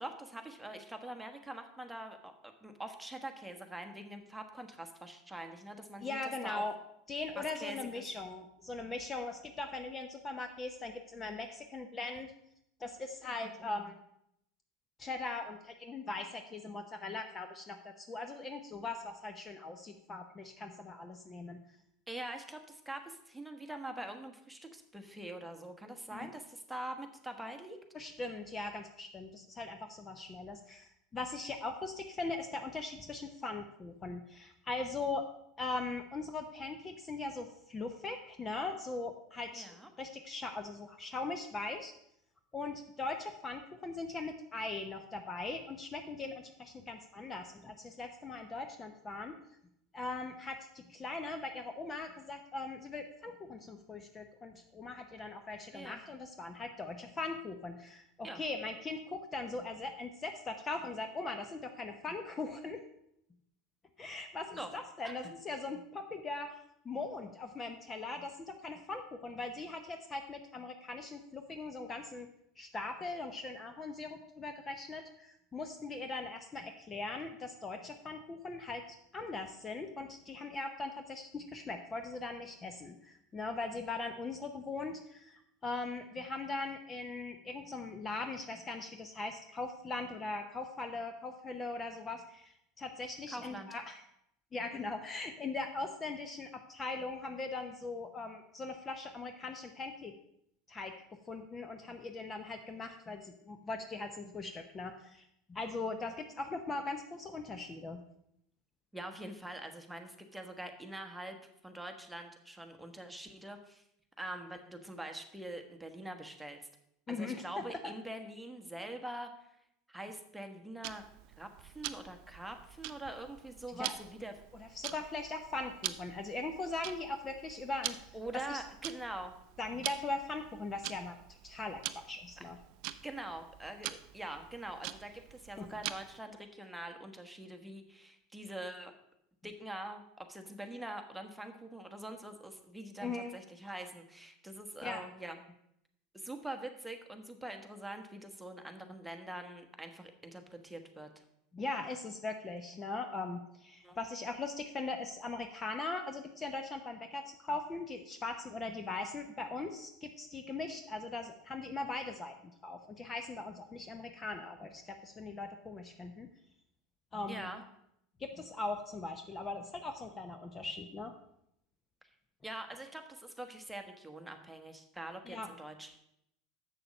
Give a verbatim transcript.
Doch, das habe ich. Äh, ich glaube, in Amerika macht man da äh, oft Cheddar-Käse rein, wegen dem Farbkontrast wahrscheinlich, ne? Dass man sieht, Ja, dass da auch genau. Den was oder so eine Käsiges. Mischung. So eine Mischung. Es gibt auch, wenn du hier in den Supermarkt gehst, dann gibt es immer Mexican Blend. Das ist halt ähm, Cheddar und halt irgendein weißer Käse, Mozzarella, glaube ich, noch dazu. Also irgend sowas, was halt schön aussieht farblich. Kannst aber alles nehmen. Ja, ich glaube, das gab es hin und wieder mal bei irgendeinem Frühstücksbuffet oder so. Kann das sein, dass das da mit dabei liegt? Bestimmt, ja, ganz bestimmt. Das ist halt einfach so was Schnelles. Was ich hier auch lustig finde, ist der Unterschied zwischen Pfannkuchen. Also, ähm, unsere Pancakes sind ja so fluffig, ne? So halt Ja. richtig, scha also so schaumig weich. Und deutsche Pfannkuchen sind ja mit Ei noch dabei und schmecken dementsprechend ganz anders. Und als wir das letzte Mal in Deutschland waren, ähm, hat die Kleine bei ihrer Oma gesagt, ähm, sie will Pfannkuchen zum Frühstück. Und Oma hat ihr dann auch welche gemacht Ja. und das waren halt deutsche Pfannkuchen. Ja. Okay, mein Kind guckt dann so entsetzt da drauf und sagt, Oma, das sind doch keine Pfannkuchen. Was ist Doch. das denn? Das ist ja so ein poppiger Mond auf meinem Teller. Das sind doch keine Pfannkuchen, weil sie hat jetzt halt mit amerikanischen Fluffigen so einen ganzen Stapel und schön Ahornsirup drüber gerechnet. Mussten wir ihr dann erstmal erklären, dass deutsche Pfannkuchen halt anders sind und die haben ihr auch dann tatsächlich nicht geschmeckt, wollte sie dann nicht essen, ne, weil sie war dann unsere gewohnt. Ähm, wir haben dann in irgendeinem so Laden, ich weiß gar nicht, wie das heißt, Kaufland oder Kaufhalle, Kaufhölle oder sowas, tatsächlich in Kaufland. der, ja genau, in der ausländischen Abteilung haben wir dann so, ähm, so eine Flasche amerikanischen Pancake-Teig gefunden und haben ihr den dann halt gemacht, weil sie wollte die halt zum Frühstück, ne? Also da gibt's auch noch mal ganz große Unterschiede. Ja, auf jeden Fall. Also ich meine, es gibt ja sogar innerhalb von Deutschland schon Unterschiede, ähm, wenn du zum Beispiel einen Berliner bestellst. Also ich Mhm. glaube, in Berlin selber heißt Berliner Rapfen oder Karpfen oder irgendwie Ja, sowas, so wie der. oder sogar vielleicht auch Pfannkuchen. Also irgendwo sagen die auch wirklich über, was ich, Oder genau, sagen die darüber Pfannkuchen, was ja mal totaler Quatsch ist, ne? genau, äh, ja, genau. Also da gibt es ja sogar in Deutschland regional Unterschiede, wie diese Dinger, ob es jetzt ein Berliner oder ein Pfannkuchen oder sonst was ist, wie die dann Mhm. tatsächlich heißen. Das ist Ja, äh, ja super witzig und super interessant, wie das so in anderen Ländern einfach interpretiert wird. ja, ist es wirklich, ne? Ähm, was ich auch lustig finde, ist Amerikaner. Also gibt's ja in Deutschland beim Bäcker zu kaufen, die schwarzen oder die weißen. Bei uns gibt's die gemischt. Also da haben die immer beide Seiten drauf. Und die heißen bei uns auch nicht Amerikaner, weil ich glaube, das würden die Leute komisch finden. Ähm, Ja. Gibt es auch zum Beispiel, aber das ist halt auch so ein kleiner Unterschied, ne? Ja, also ich glaube, das ist wirklich sehr regionabhängig, egal ob jetzt in Ja, Deutsch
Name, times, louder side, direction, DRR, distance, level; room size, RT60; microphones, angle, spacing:
voice 1, 0.0-6.6 7.4-8.0 22.1-27.8 39.5-39.9 55.7-56.0 58.2-58.4 64.6-64.7 65.0-65.2 93.3-93.8 108.9-111.4 111.6-113.8 114.2-116.6 117.1-119.3 119.9-121.0 121.4-124.4 128.1-129.3 132.4-132.5 133.0-138.9 139.4-145.4 146.1-151.1 153.8-154.0 167.3-167.6 172.4-176.0, right 1 dB, 5° right, 5 dB, 1.3 m, -44 dB
voice 2, 6.0-6.7 7.1-12.3 12.8-13.9 15.0-21.6 26.1-26.3 27.9-35.2 35.6-39.7 40.0-41.9 42.5-49.3 49.9-62.8 64.0-66.6 66.8-72.3 72.6-94.0 94.5-100.1 100.7-100.9 101.3-105.2 105.5-108.0 117.1-117.9 123.7-123.9 124.6-128.1 128.5-128.6 129.6-131.8 132.1-132.6 135.6-135.7 143.0-143.3 144.8-145.0 151.5-162.3 162.6-166.3 167.1-167.5 168.2-171.1 175.3-175.5, left 3 dB, 25° left, 6 dB, 0.8 m, -40 dB
Tick-tock, 120.8-136.3, right 14 dB, 60° right, 0.4 m, -45 dB
7.4 x 6.7 x 5.4 m, 0.76 s
hypercardioid pair, 85°, 0 cm